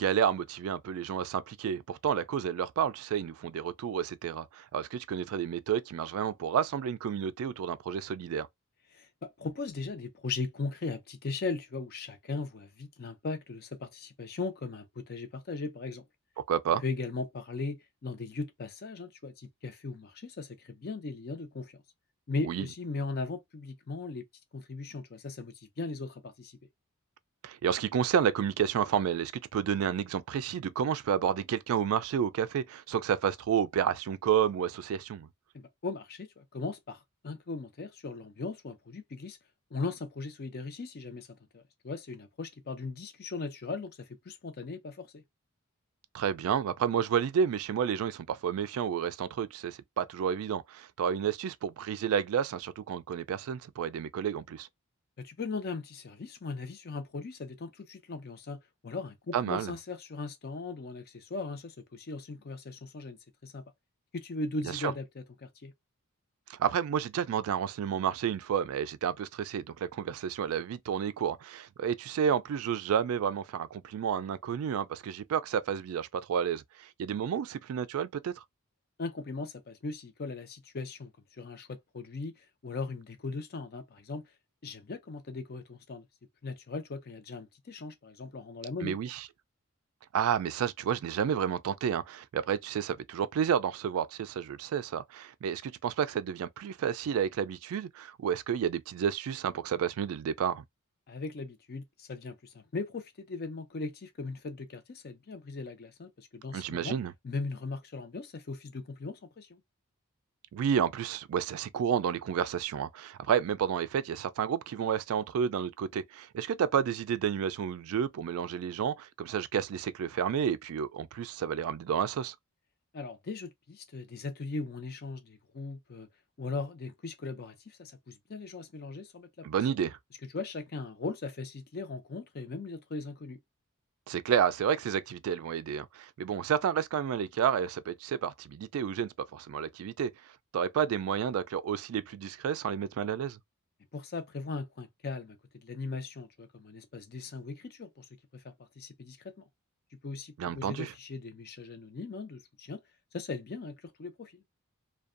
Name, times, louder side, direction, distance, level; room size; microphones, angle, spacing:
voice 1, 0.0-8.5 16.5-16.8 22.4-22.7 27.4-35.3 46.1-54.7 59.3-59.7 64.8-64.9 66.5-78.3 88.8-89.2 90.1-100.6 106.5-107.1 110.5-122.3 129.4-130.0 134.1-140.1 140.5-143.4 150.4-150.9, right 8 dB, 70° right, 0.3 m, -30 dB
voice 2, 8.9-16.0 16.8-21.7 22.3-24.2 24.5-26.5 35.5-39.4 39.7-41.3 41.5-45.2 55.2-63.6 64.1-65.7 79.0-81.1 81.4-84.2 84.6-86.0 86.4-89.0 101.1-107.0 107.2-109.6 122.9-126.1 126.4-129.3 129.6-129.7 130.3-133.4 143.9-148.1 148.3-149.4 150.0-152.8 153.1-154.4, left 3 dB, 45° left, 0.5 m, -38 dB
2.5 x 2.2 x 2.4 m
head